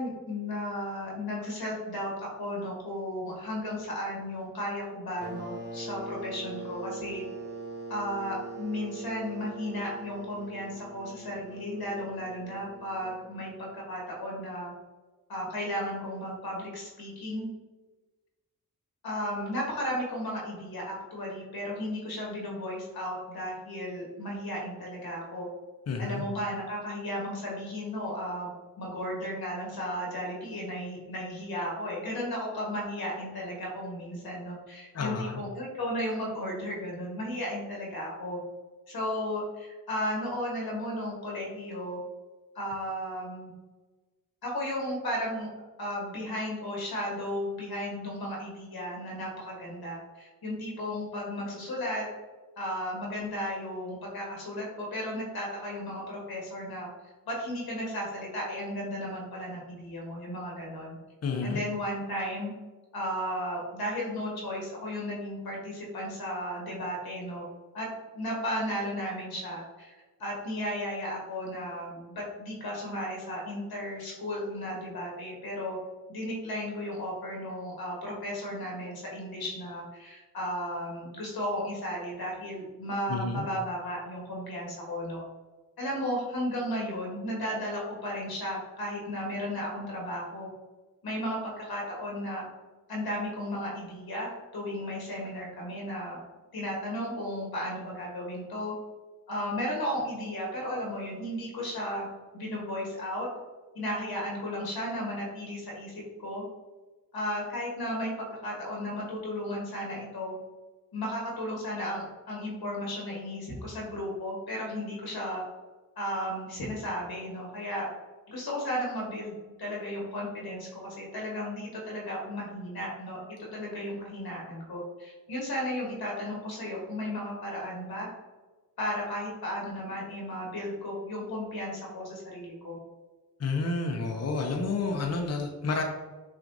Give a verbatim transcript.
Na nagse-self-doubt ako 'no, kung hanggang saan yung kaya ko ba 'no, sa propesyon ko kasi, ah, minsan mahina yung kumpiyansa ko sa sarili lalong-lalo na 'pag may pagkakataon na, ah, kailangan kong mag-public speaking. Um, napakarami kong mga ideya actually, pero hindi ko siya vino-voice out dahil mahiyain talaga ako. Alam mo Mhm. ba, nakakahiya mang sabihin 'no, ah, mag-order nga lang sa Jollibee, eh, nahi nahihiya ako, eh. Gano'n ako ka-mahiyain talaga kung minsan 'no, yung Oo. tipong, "Oh, ikaw na yung mag-order," gano'n. Mahiyain talaga ako. So, ah, noon alam mo nung kolehiyo, um ako yung parang, ah, behind o shadow behind nung mga ideya na napakaganda. Yung tipong 'pag magsusulat, ah, maganda yung pagkakasulat ko pero nagtataka yung mga professor na, "Ba't hindi ka nagsasalita, eh, ang ganda naman pala ng ideya mo." Yung mga gano'n. And Mhm. then one time, ah, dahil no choice ako yung naging participant sa debate 'no, at napanalo namin siya. At niyayaya ako na, "Ba't 'di ka sumali sa inter-school na debate?" Pero dinecline ko yung offer nung, ah, professor namin sa English na, um, gusto akong isali dahil ma Mhm. mababa nga yung kumpiyansa ko 'no. Alam mo hanggang ngayon nadadala ko pa rin siya kahit na meron na akong trabaho. May mga pagkakataon na ang dami kong mga ideya tuwing may seminar kami na tinatanong kung paano ba gagawin 'to. Ah, meron akong ideya pero alam mo yun, hindi ko siya vino-voice out, hinahayaan ko lang siya na manatili sa isip ko. Ah, kahit na may pagkakataon na matutulungan sana ito, makakatulong sana ang ang impormasyon na iniisip ko sa grupo, pero hindi ko siya, um, sinasabi 'no. Kaya gusto ko sanang ma-build talaga yung confidence ko kasi talagang dito talaga ako mahina 'no, ito talaga yung kahinaan ko. Yun sana yung itatanong ko sa'yo kung may mga paraan ba para kahit paano naman, eh, ma-build ko yung kumpiyansa ko sa sarili ko. Hmm, oo. Alam mo ano, nal mara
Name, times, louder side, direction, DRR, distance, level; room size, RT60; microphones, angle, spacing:
voice 1, 0.0-7.2 7.9-14.7 15.3-17.5 19.0-25.5 26.0-28.5 28.8-38.4 38.9-42.0 42.5-43.5 44.4-45.5 45.8-52.1 52.6-56.9 57.3-60.9 61.4-62.5 62.9-67.4 67.7-67.9 68.1-69.9 70.2-75.8 76.1-85.2 85.8-90.5 91.0-92.4 92.9-96.2 96.5-98.7 99.3-102.1 102.3-103.3 103.7-105.9 106.2-106.4 107.1-110.4 110.9-115.4 116.0-117.9 118.3-119.3 119.6-128.1 128.8-132.8, equal, 90° left, -2 dB, 1.3 m, -34 dB
sound 1, 5.2-13.6, right 2 dB, 30° right, 0.8 m, -42 dB
voice 2, 25.9-26.2 34.9-35.4 61.2-61.6 83.1-83.5 133.4-135.8, left 3 dB, 45° left, 2 dB, 0.6 m, -30 dB
5.8 x 2.5 x 2.6 m, 1.2 s
cardioid pair, 65°, 36 cm